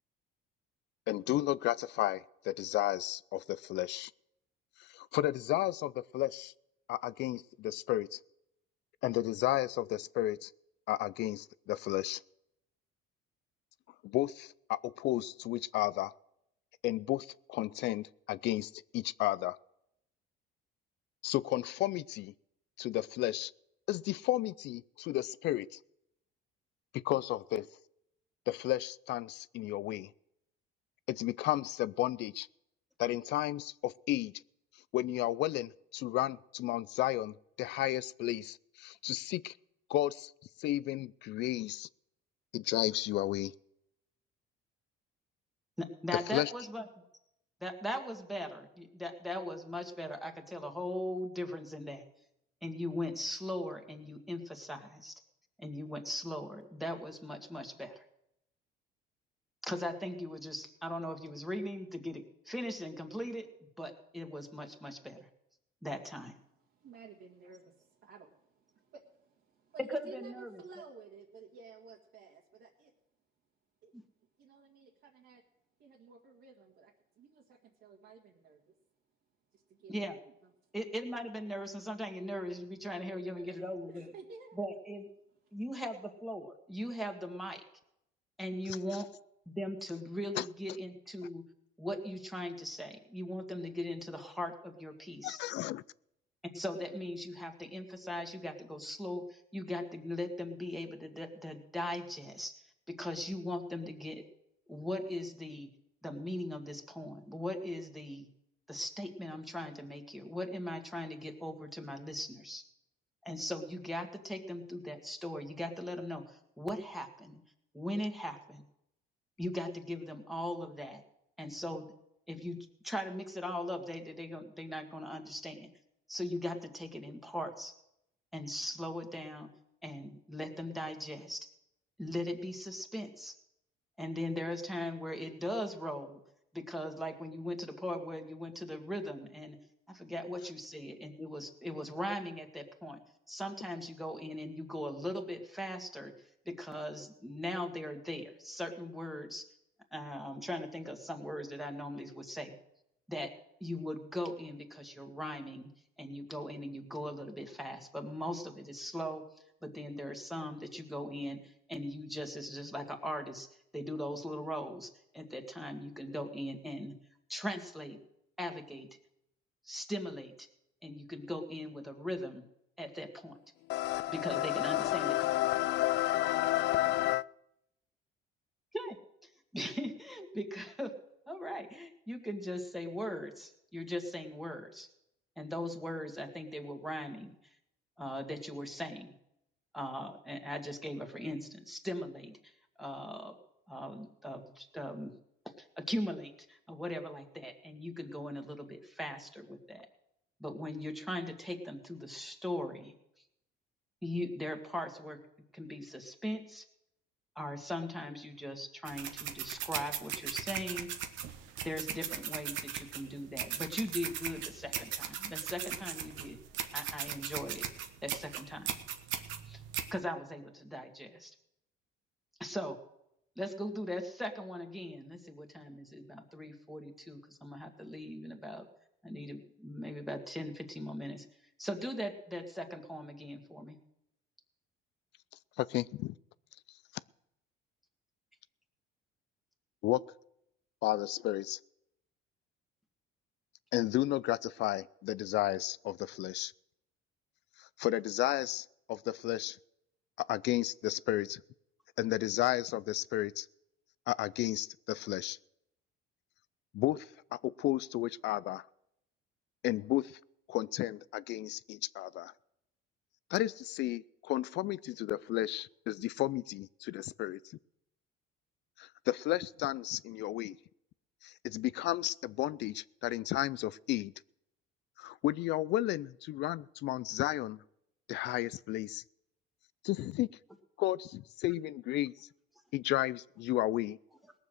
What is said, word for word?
and do not gratify the desires of the flesh. For the desires of the flesh are against the spirit, and the desires of the spirit are against the flesh. Both are opposed to each other, and both contend against each other. So conformity to the flesh is deformity to the spirit. Because of this, the flesh stands in your way. It becomes a bondage that in times of age, when you are willing to run to Mount Zion, the highest place, to seek God's saving grace, it drives you away. Now, that was what, that that was better. That that was much better. I could tell a whole difference in that. And you went slower, and you emphasized, and you went slower. That was much much better. Because I think you were just, I don't know if you was reading to get it finished and completed, but it was much much better that time. Might have been nervous. I don't know. But, but it could have been nervous. Slow with it, but yeah, it was fast. But I, it, it, you know what I mean? It kind of had, it had more of a rhythm. But I, you know, I can tell it might have been nervous. Just to get yeah, it, it might have been nervous. And sometimes you're nervous. You be trying to hurry up and get it over with. But if you have the floor, you have the mic, and you want them to really get into what you're trying to say. You want them to get into the heart of your piece. And so that means you have to emphasize, you got to go slow, you got to let them be able to, to digest, because you want them to get what is the the meaning of this poem, what is the the statement I'm trying to make here, what am I trying to get over to my listeners. And so you got to take them through that story. You got to let them know what happened, when it happened. You got to give them all of that. And so if you try to mix it all up, they, they, they're not going to understand. So you got to take it in parts and slow it down and let them digest. Let it be suspense. And then there's time where it does roll, because like when you went to the part where you went to the rhythm, and I forgot what you said, and it was it was rhyming at that point. Sometimes you go in and you go a little bit faster, because now they're there. Certain words, uh, I'm trying to think of some words that I normally would say, that you would go in because you're rhyming, and you go in and you go a little bit fast. But most of it is slow. But then there are some that you go in and you just, it's just like an artist. They do those little rolls. At that time, you can go in and translate, advocate, stimulate, and you can go in with a rhythm at that point, because they can understand it. Okay. Because, all right, you can just say words. You're just saying words. And those words, I think they were rhyming, uh, that you were saying. Uh, and I just gave it, for instance, stimulate, uh, uh, uh, um, accumulate, or whatever like that. And you could go in a little bit faster with that. But when you're trying to take them through the story, you, there are parts where it can be suspense, or sometimes you're just trying to describe what you're saying. There's different ways that you can do that. But you did good the second time. The second time you did, I, I enjoyed it that second time, because I was able to digest. So let's go through that second one again. Let's see, what time is it? About three forty-two, because I'm going to have to leave in about, I need maybe about ten, fifteen more minutes. So do that, that second poem again for me. Okay. Walk by the Spirit, and do not gratify the desires of the flesh. For the desires of the flesh are against the Spirit, and the desires of the Spirit are against the flesh. Both are opposed to each other, and both contend against each other. That is to say, conformity to the flesh is deformity to the Spirit. The flesh stands in your way. It becomes a bondage that in times of aid, when you are willing to run to Mount Zion, the highest place, to seek God's saving grace, it drives you away.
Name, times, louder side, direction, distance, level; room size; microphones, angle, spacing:
voice 1, 1.1-4.1 4.8-6.5 6.9-8.2 9.0-10.5 10.9-12.2 14.0-16.1 16.8-19.6 21.2-22.3 22.8-23.5 23.9-25.8 26.9-27.7 28.5-30.1 31.1-32.5 33.0-34.3 34.9-39.5 39.9-40.3 40.6-41.9 42.5-43.5 46.3-46.5 88.7-88.8 90.4-90.5 95.2-95.8 173.7-177.2 235.6-236.1 239.8-240.0 240.8-241.6 243.7-246.5 247.6-249.6 250.2-251.4 252.0-253.5 254.1-255.4 256.7-258.6 259.6-260.2 260.5-262.3 263.3-267.4 268.8-270.6 271.2-274.1 275.0-277.6 278.1-279.0 279.8-280.3 280.8-282.3 282.7-284.0, left 15 dB, 65° left, 0.4 m, -32 dB
voice 2, 45.8-46.9 47.6-52.0 52.6-55.1 55.6-58.0 59.6-63.5 63.8-65.2 65.8-66.4 69.8-70.6 73.9-74.0 79.9-80.2 80.7-84.1 84.6-85.1 85.5-87.6 88.4-89.1 89.5-91.5 91.8-95.4 96.5-102.5 102.9-104.3 104.7-105.7 106.0-108.3 108.7-112.6 113.2-117.4 117.7-118.6 119.4-121.0 121.4-121.9 122.3-125.7 126.1-127.7 128.3-129.5 129.8-131.5 132.0-133.3 134.0-136.2 136.5-139.6 139.9-143.0 143.3-146.1 146.5-149.4 149.9-152.6 153.1-153.3 153.6-155.7 156.0-159.2 159.6-163.5 163.7-167.0 167.3-168.0 168.4-168.9 169.6-170.5 170.8-172.5 172.8-173.4 174.1-175.3 178.7-179.0 179.2-181.0 181.3-184.9 185.4-187.4 188.0-189.1 189.7-192.5 192.8-193.3 193.7-195.1 195.6-199.9 200.4-202.9 204.0-205.2 205.5-206.6 207.4-210.9 211.6-216.4 216.7-217.7 218.0-218.8 219.5-219.6 219.9-221.3 222.4-222.8 223.4-228.7 229.0-231.3 231.6-233.8, left 1 dB, ahead, 2.0 m, -40 dB
voice 3, 66.7-72.9 73.8-73.9 74.4-75.4 75.8-78.6 79.5-80.0 80.4-80.5 83.1-84.6 85.5-85.6, right 5 dB, 60° right, 1.9 m, -54 dB
sound 1, 208.9-219.9, right 9 dB, 80° right, 1.3 m, -38 dB
19.0 x 7.2 x 6.4 m
cardioid pair, 105°, 19 cm